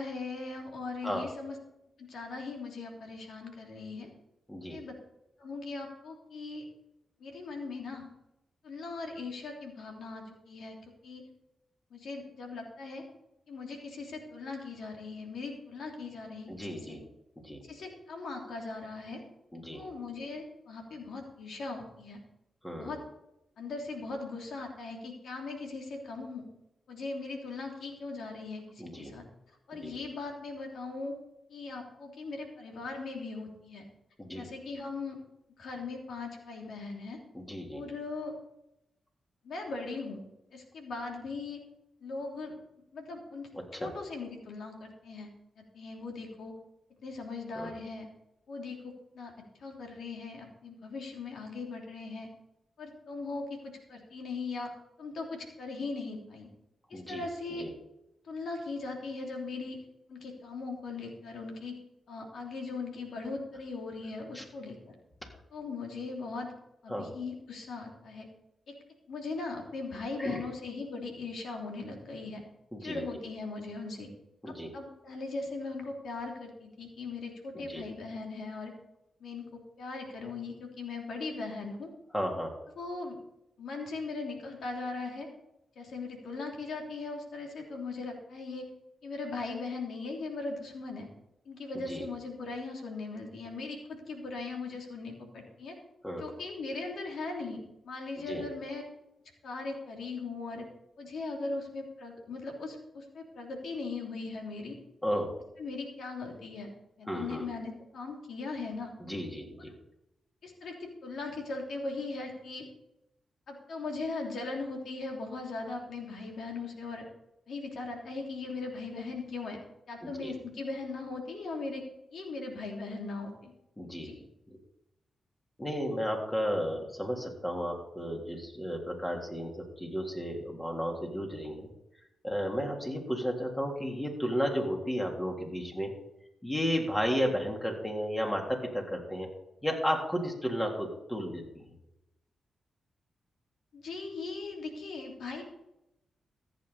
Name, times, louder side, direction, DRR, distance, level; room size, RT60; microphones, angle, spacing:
voice 1, 0.0-1.6 2.0-4.1 4.7-4.9 5.4-6.6 7.2-8.1 8.6-10.8 11.0-11.2 11.9-13.0 13.5-17.0 17.7-19.2 19.7-22.2 22.8-23.0 23.6-26.5 26.9-29.2 29.7-31.1 31.5-33.8 34.3-35.2 35.6-37.2 37.7-38.3 39.4-40.2 40.5-41.6 42.0-42.5 42.9-45.3 45.6-46.5 47.0-48.1 48.5-49.3 49.6-52.3 52.8-53.6 53.9-54.7 55.0-56.5 56.9-57.6 58.2-59.8 60.1-61.7 62.1-64.9 65.5-66.5 66.8-68.3 68.7-68.8 69.1-72.4 72.8-74.1 74.4-78.7 79.2-81.9 82.7-83.1 83.6-85.3 85.8-88.7 89.0-91.1 91.4-95.7 96.2-97.6 97.8-98.8 99.4-100.6 101.0-104.7 105.6-106.7 107.0-108.9 110.4-112.7 113.5-117.0 117.5-119.6 119.9-121.8 122.1-123.5 124.0-124.2 143.7-145.4, left 3 dB, 75° left, 1 dB, 3.0 m, -39 dB
voice 2, 4.5-4.8 16.5-17.0 17.4-17.6 19.5-19.8 22.6-22.9 28.8-29.1 29.7-30.0 34.2-34.5 37.3-37.8 43.5-43.9 47.6-47.7 56.9-57.2 57.6-57.7 64.3-64.4 66.9-67.1 70.2-70.5 72.7-73.0 74.4-74.7 77.5-77.8 82.1-82.5 91.7-92.1 96.0-96.2 98.3-98.5 105.0-105.3 107.1-107.5 109.0-109.7 120.0-120.3 123.8-124.1 125.6-131.7 132.2-135.9 136.4-139.3 139.6-141.7, equal, 15° left, 1 dB, 3.6 m, -33 dB
14.5 x 8.9 x 4.2 m, 0.87 s
supercardioid pair, 45°, 0 cm